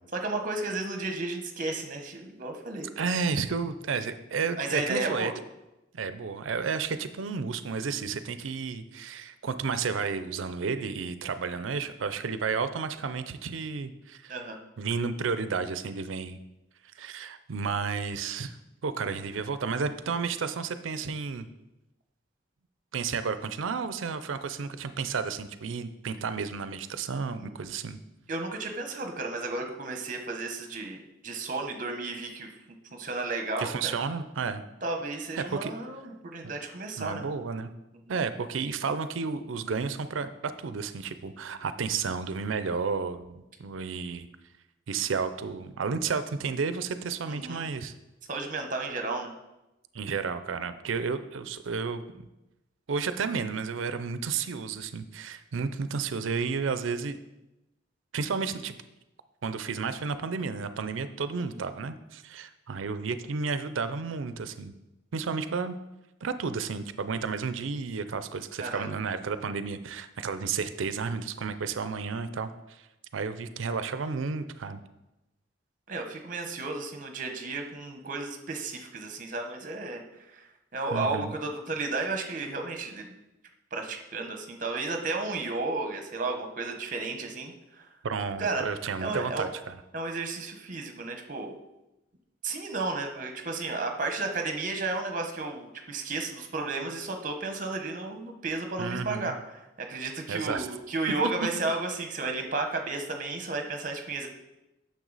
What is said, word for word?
Só que é uma coisa que às vezes no dia a dia a gente esquece, né? Tipo, igual eu falei. É, isso que eu. É, Mas é, a é aquele ideia é negócio, é, boa. tipo- é boa. É, é- acho que é tipo um músculo, um exercício. Você tem que. Quanto mais você vai usando ele e trabalhando ele, eu acho que ele vai automaticamente te Aham. vindo prioridade, assim, ele vem. Mas. Pô, cara, a gente devia voltar. Mas é, então a meditação você pensa em. Pensa em agora continuar ou você, foi uma coisa que você nunca tinha pensado assim, tipo, ir tentar mesmo na meditação, alguma coisa assim? Eu nunca tinha pensado, cara, mas agora que eu comecei a fazer esses de, de sono e dormir e vi que fun- funciona Que legal, cara, funciona? talvez É. É seja uma porque. oportunidade de começar, Uma né? boa, né? Uhum. É, porque e falam que o- os ganhos são pra, pra tudo, assim, tipo, atenção, dormir melhor e, e se auto. Além de se auto-entender, você ter sua mente Uhum. mais Saúde mental em geral, né? em geral, cara. Porque eu, eu, sou- eu hoje até menos, mas eu era muito ansioso, assim, muito, muito ansioso. Eu ia, às vezes, principalmente, tipo, quando eu fiz mais foi na pandemia, né? Na pandemia todo mundo tava, né? Aí eu via que me ajudava muito, assim. Principalmente pra, pra tudo, assim. Tipo, aguenta mais um dia, aquelas coisas que você ficava Aham. na época da pandemia, naquela incerteza. Ai, meu Deus, como é que vai ser o amanhã e tal. Aí eu vi que relaxava muito, cara. É, eu fico meio ansioso, assim, no dia a dia com coisas específicas, assim, sabe? Mas é, é algo que eu Uhum. dou totalidade, eu acho que realmente, de- praticando, assim, talvez até um yoga, sei lá, alguma coisa diferente, assim. Pronto, eu Cara, tinha é um, muita é vontade, um, cara. é um exercício físico, né? Tipo, sim e não, né? Tipo assim, a parte da academia já é um negócio que eu, tipo, esqueço dos problemas e só tô pensando ali no, no peso para não me esmagar. Uhum. Eu acredito que Exato. o, que o yoga vai ser algo assim, que você vai limpar a cabeça também e você vai pensar tipo, em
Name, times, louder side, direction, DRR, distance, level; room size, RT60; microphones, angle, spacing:
voice 1, 0.1-2.9 4.6-5.3 14.3-14.6 27.4-27.5 28.3-32.6 32.9-34.0 34.8-37.3 38.1-38.2 47.2-47.6 48.3-49.3 61.5-61.6 68.6-68.9 75.9-83.1 83.7-87.9 88.4-88.6 89.0-89.5 89.9-91.6 92.4-104.3, right 3 dB, 45° right, 4 dB, 1.0 m, -33 dB
voice 2, 3.0-5.3 5.9-14.4 14.8-16.4 17.0-18.6 18.8-21.5 22.9-28.0 33.6-34.6 35.4-35.7 37.0-37.7 38.1-44.3 44.9-47.9 49.9-52.3 52.9-57.2 58.1-58.8 59.4-64.7 65.1-65.8 66.2-72.5 73.1-74.8 80.9-81.3 88.0-89.7 98.8-99.3 100.3-100.7, right 5 dB, 90° right, 11 dB, 0.5 m, -32 dB
9.2 x 6.6 x 4.0 m, 0.96 s
head